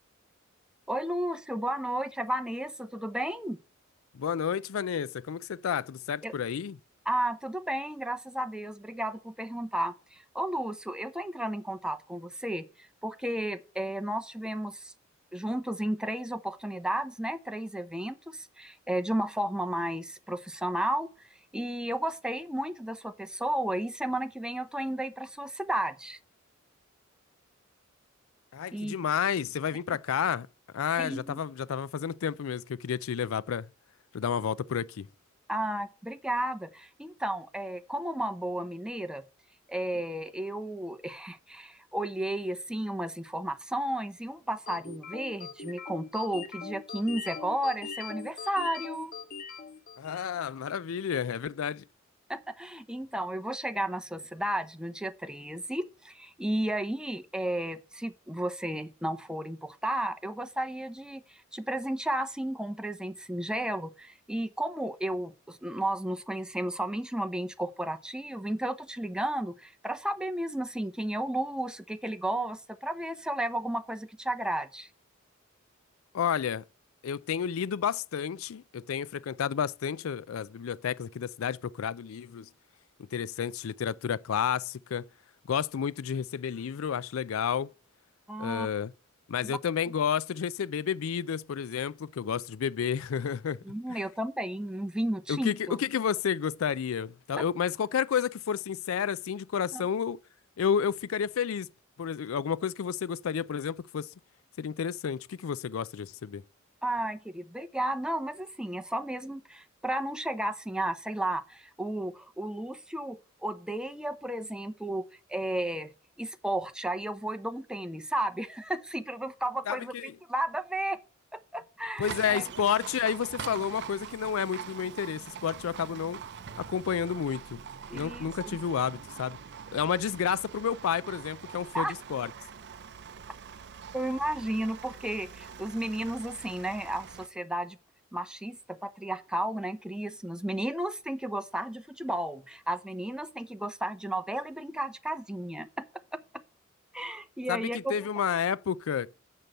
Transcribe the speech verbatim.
Oi, Lúcio, boa noite. É Vanessa, tudo bem? Boa noite, Vanessa. Como que você tá? Tudo certo Eu- por aí? Ah, tudo bem, graças a Deus. Obrigada por perguntar. Ô, Lúcio, eu estou entrando em contato com você porque é, nós tivemos juntos em três oportunidades, né? Três eventos, é, de uma forma mais profissional. E eu gostei muito da sua pessoa. E semana que vem eu estou indo aí para sua cidade. Ai, que E demais! Você vai vir pra cá? Ah, já sim. tava, já tava fazendo tempo mesmo que eu queria te levar pra, pra dar uma volta por aqui. Ah, obrigada. Então, é, como uma boa mineira, é, eu olhei assim umas informações e um passarinho verde me contou que dia quinze agora é seu aniversário. Ah, maravilha, é verdade. Então, eu vou chegar na sua cidade no dia treze e aí, é, se você não for importar, eu gostaria de te presentear assim com um presente singelo. E como eu nós nos conhecemos somente no ambiente corporativo, então eu tô te ligando para saber mesmo assim quem é o Lúcio, o que que ele gosta, para ver se eu levo alguma coisa que te agrade. Olha, eu tenho lido bastante, eu tenho frequentado bastante a- as bibliotecas aqui da cidade, procurado livros interessantes de literatura clássica. Gosto muito de receber livro, acho legal. Ah, Mas eu também gosto de receber bebidas, por exemplo, que eu gosto de beber. hum, eu também, um vinho O que, que- o tinto. que que você gostaria? Tá, eu- mas qualquer coisa que for sincera, assim, de coração, eu, eu, eu ficaria feliz. Por exemplo, alguma coisa que você gostaria, por exemplo, que fosse, seria interessante. O que que você gosta de receber? Ai, querido, obrigada. Não, mas assim, é só mesmo para não chegar assim, ah, sei lá, o, o Lúcio odeia, por exemplo, é, esporte, aí eu vou e dou um tênis, sabe? Assim, para não ficar uma Sabe coisa muito que. nada a ver. Pois é, esporte, aí você falou uma coisa que não é muito do meu interesse. Esporte eu acabo não acompanhando muito. Não, nunca Isso. tive o hábito, sabe? É uma desgraça pro meu pai, por exemplo, que é um fã de esportes. Eu imagino, porque os meninos, assim, né, a sociedade machista, patriarcal, né, cria assim, os meninos têm que gostar de futebol, as meninas têm que gostar de novela e brincar de casinha. E Sabe aí é que teve como... uma época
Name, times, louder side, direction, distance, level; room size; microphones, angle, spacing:
voice 1, 0.9-3.6 6.2-6.3 7.1-12.6 13.0-14.9 15.3-21.1 21.5-26.2 28.7-29.0 29.9-30.0 31.0-31.4 35.5-39.2 39.7-49.1 52.3-74.9 88.3-88.7 89.4-89.6 93.6-95.8 97.4-97.5 99.7-99.8 106.8-115.0 115.3-115.9 116.2-121.0 121.3-122.4 127.9-128.6 131.7-131.9 133.9-137.8 138.1-145.8 146.1-146.2 146.9-147.9, right 1 dB, 5° right, 0.8 m, -33 dB
voice 2, 4.1-6.8 28.5-30.5 30.7-33.7 34.1-35.1 50.0-51.8 76.1-76.6 77.0-82.5 83.1-85.0 85.5-87.7 88.4-88.9 89.3-93.6 93.9-94.0 95.3-100.2 100.6-101.7 102.0-104.1 104.6-106.4 119.7-120.1 122.0-126.2 126.6-127.6 127.9-129.4 129.7-132.3 147.5-149.1, left 7 dB, 90° left, 0.4 m, -30 dB
sound 1, 44.7-50.4, left 5 dB, 50° left, 1.4 m, -41 dB
Livestock farm animals working animals, 122.0-137.3, right 7 dB, 55° right, 0.5 m, -44 dB
7.5 x 6.8 x 7.6 m
head